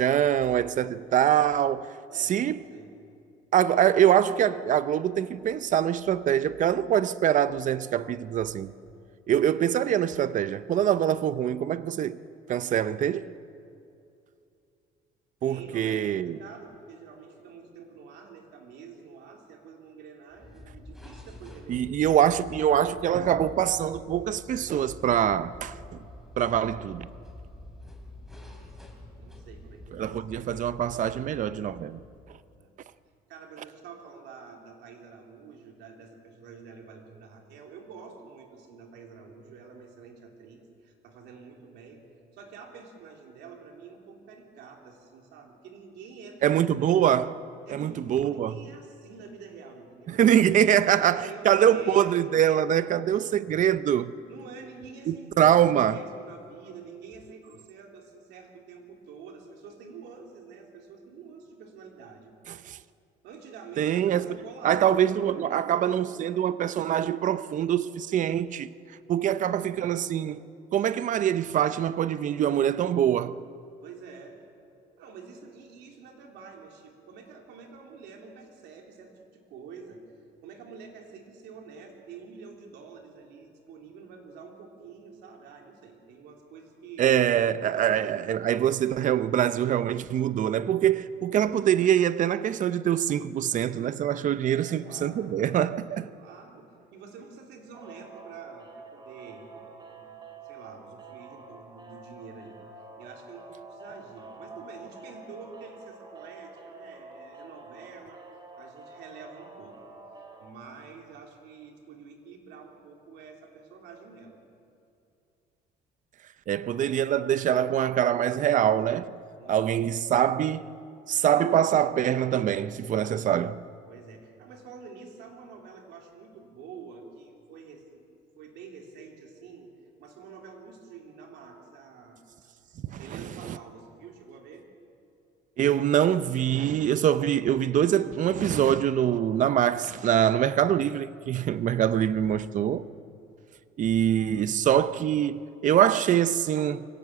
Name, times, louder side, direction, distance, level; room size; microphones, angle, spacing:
voice 1, 0.0-1.9 2.2-2.6 3.5-8.7 9.3-12.2 12.5-13.3 15.4-16.4 21.7-25.7 26.4-27.1 29.9-32.0 46.4-47.4 47.7-48.5 50.1-54.1 55.1-56.0 62.7-62.8 63.8-64.3 64.6-68.7 69.1-70.4 70.7-73.4 87.0-96.1 116.5-119.2 119.5-120.6 121.1-123.6 132.8-133.2 135.6-142.9 143.8-146.8, right 10 dB, 50° right, 0.6 m, -24 dB
voice 2, 2.1-2.9 15.4-22.0 28.3-28.7 29.2-31.1 32.5-32.7 33.3-42.0 42.3-46.4 47.7-50.8 51.2-52.4 54.3-62.3 63.2-66.0 73.8-74.4 75.0-80.1 80.4-87.1 87.6-88.4 94.4-95.5 96.2-100.1 100.4-102.6 103.0-108.2 108.6-109.8 110.4-114.5 119.4-119.7 123.9-128.0 128.4-129.7 130.0-132.5 132.9-134.7, right 5 dB, 85° right, 3.1 m, -47 dB
sound 1, 20.3-32.5, left 1 dB, ahead, 3.7 m, -47 dB
sound 2, 97.7-110.5, right 3 dB, 25° right, 3.0 m, -47 dB
24.0 x 16.5 x 7.6 m
cardioid pair, 110°, 17 cm